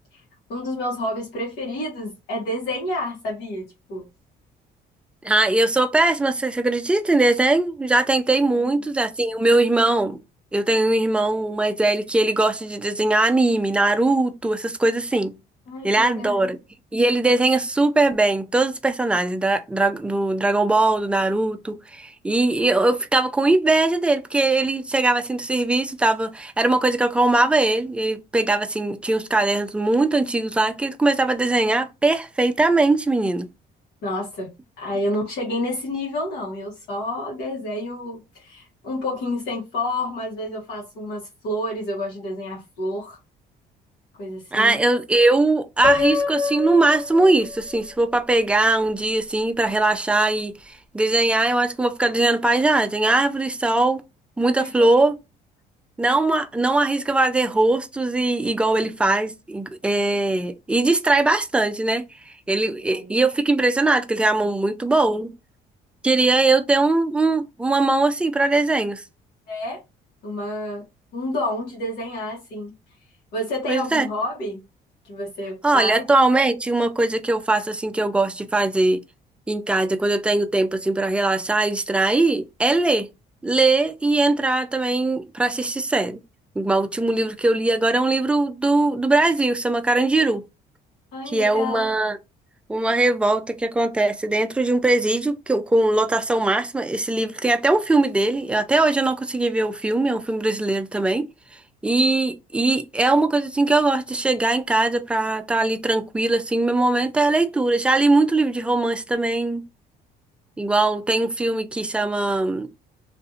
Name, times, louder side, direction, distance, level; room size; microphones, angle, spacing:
voice 1, 0.5-4.1 8.5-8.7 15.7-16.4 34.0-34.5 34.8-43.2 44.2-44.8 54.6-54.9 62.9-63.1 69.5-69.8 70.2-70.8 71.1-72.7 73.3-74.6 75.0-76.0 91.1-91.9, left 1 dB, 80° left, 1.0 m, -29 dB
voice 2, 5.2-10.2 10.5-15.3 15.8-16.6 16.9-33.5 44.5-54.0 54.4-55.2 56.0-62.0 62.5-65.3 66.0-69.0 73.7-74.1 75.6-79.0 79.5-83.1 83.4-86.2 86.6-90.4 91.3-92.2 92.7-101.3 101.8-109.6 110.6-112.7, right 2 dB, 5° right, 0.3 m, -20 dB
Piano, 45.8-47.8, left 5 dB, 25° left, 1.1 m, -25 dB
2.7 x 2.4 x 2.4 m
cardioid pair, 110°, 17 cm